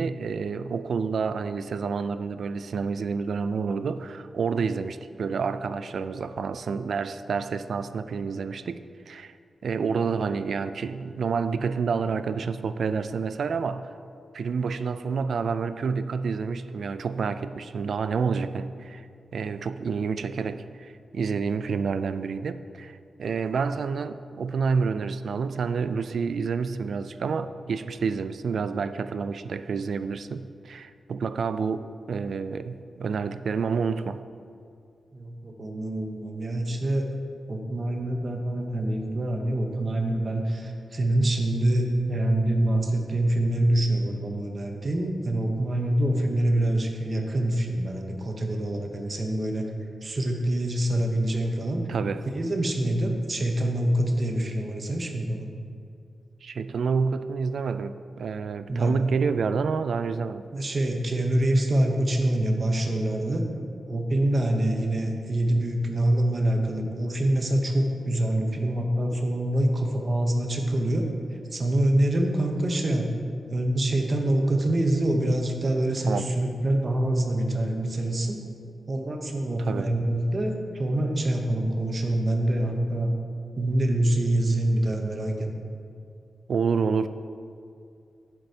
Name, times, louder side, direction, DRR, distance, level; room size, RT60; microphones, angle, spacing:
voice 1, 0.0-8.8 9.1-9.3 9.6-13.9 14.3-19.0 19.3-34.2 51.9-52.2 56.4-60.5 76.1-76.3 79.6-79.9 86.5-87.1, right 5 dB, 70° right, 12 dB, 0.3 m, -28 dB
voice 2, 35.1-37.1 37.5-49.7 50.0-51.8 52.3-55.5 58.7-58.9 60.5-63.5 63.9-71.1 71.5-73.1 73.5-78.4 78.9-83.1 83.6-85.5, right 1 dB, 35° right, 3 dB, 0.8 m, -25 dB
10.5 x 7.9 x 2.8 m, 2.4 s
wide cardioid pair, 155°, 0 cm